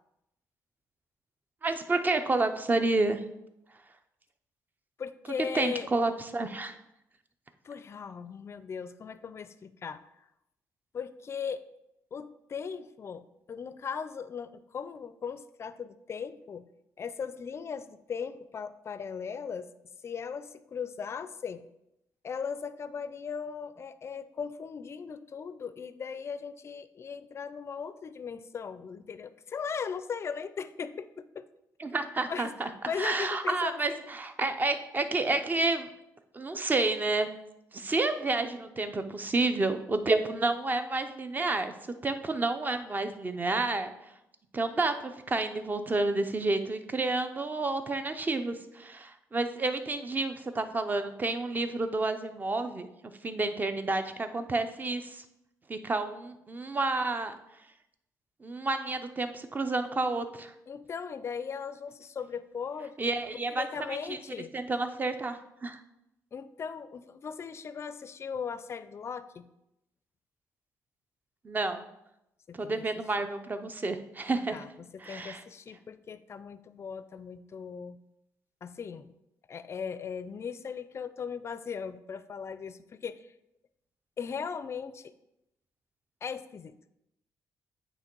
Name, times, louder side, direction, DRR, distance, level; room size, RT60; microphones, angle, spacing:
voice 1, 1.6-3.2 5.5-6.7 31.8-32.7 33.0-35.9 36.3-37.3 37.7-41.7 42.0-43.9 44.5-52.9 53.2-55.2 55.7-57.4 58.4-60.5 63.0-64.2 64.5-65.8 71.4-71.8 72.5-74.6 75.0-75.4, right 2 dB, 25° right, 9 dB, 0.6 m, -30 dB
voice 2, 5.0-5.9 7.6-10.3 10.9-11.6 12.1-16.7 17.0-19.7 20.0-21.7 22.2-31.5 32.3-32.5 32.9-34.0 60.7-62.9 63.5-64.6 66.3-69.5 72.5-72.7 73.2-73.3 74.5-78.0 78.6-79.1 79.5-83.2 84.2-85.1 86.2-86.7, left 6 dB, 40° left, 14 dB, 0.4 m, -38 dB
8.4 x 3.0 x 4.5 m, 0.86 s
cardioid pair, 105°, 7 cm